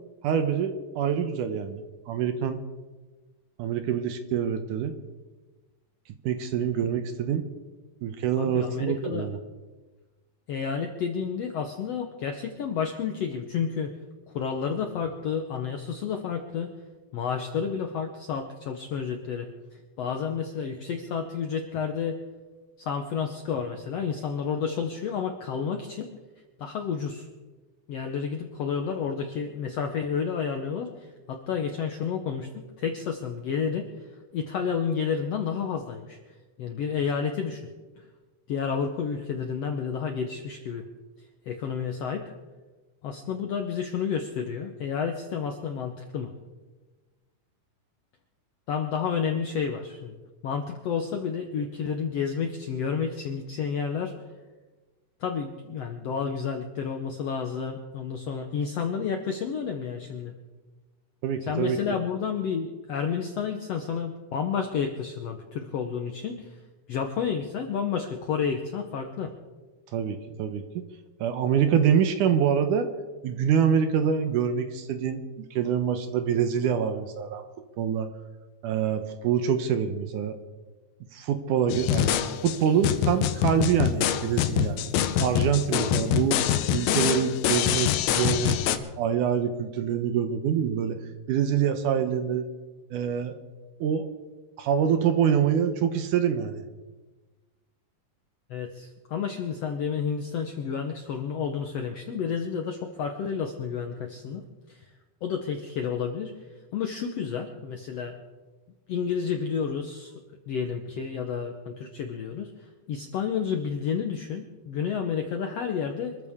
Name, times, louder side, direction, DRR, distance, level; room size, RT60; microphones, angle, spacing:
voice 1, 0.2-2.6 3.6-4.9 6.2-7.4 8.0-9.4 61.2-62.0 69.9-70.8 71.2-72.9 73.2-77.4 77.8-78.1 78.6-80.4 81.1-82.1 82.4-84.8 85.2-86.4 86.7-88.6 89.0-91.0 91.3-92.5 92.9-93.4 93.8-94.1 94.6-96.6, right 8 dB, 70° right, 8 dB, 2.2 m, -25 dB
voice 2, 8.4-9.2 10.5-13.9 14.3-16.7 17.1-22.2 22.8-26.1 26.6-27.3 27.9-33.9 34.3-36.2 36.6-37.7 38.0-38.1 38.5-40.8 41.4-42.3 43.0-46.3 48.7-50.1 50.4-54.1 55.2-60.3 61.5-66.5 66.9-69.3 98.5-104.4 104.7-104.8 105.2-106.3 106.7-108.2 108.9-110.1 110.5-112.5 112.9-116.3, left 6 dB, 75° left, 4 dB, 1.5 m, -30 dB
sound 1, 81.7-88.8, left 10 dB, 90° left, 2.7 m, -25 dB
25.5 x 14.0 x 3.6 m, 1.3 s
omnidirectional pair, 4.1 m